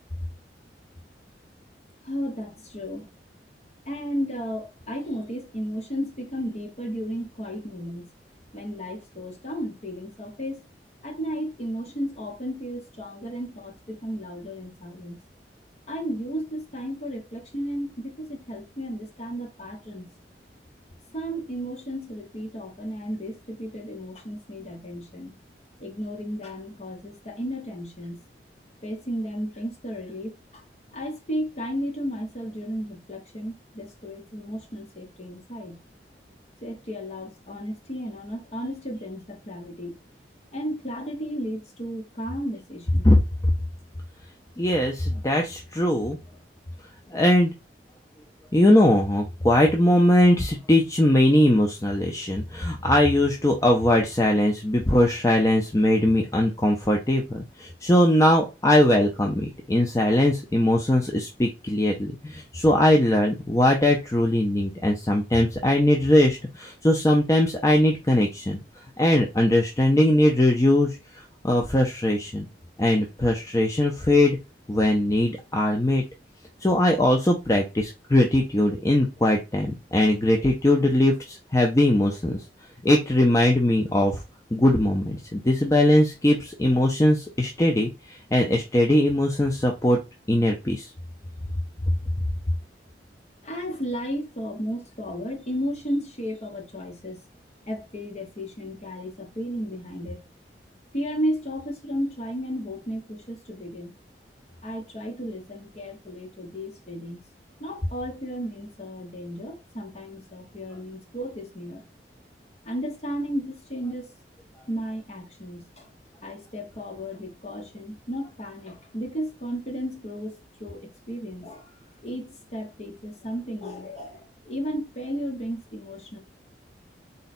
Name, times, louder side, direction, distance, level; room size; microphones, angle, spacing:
voice 1, 2.0-3.1 3.9-8.1 8.5-10.6 11.0-15.2 15.9-20.1 21.1-25.3 25.8-28.2 28.8-30.6 30.9-35.8 36.6-40.0 40.5-43.1 93.4-97.2 97.7-100.2 100.9-103.9 104.6-107.2 107.6-111.8 112.6-114.1 114.7-115.9 116.2-121.7 122.0-126.2, equal, 40° left, 1.0 m, -34 dB
voice 2, 44.6-46.2 47.1-47.5 48.5-68.6 69.0-72.5 72.8-74.4 74.7-76.0 76.6-82.4 82.8-84.1 84.5-90.0 90.3-90.9, left 1 dB, 20° left, 0.5 m, -20 dB
3.9 x 2.3 x 4.1 m
head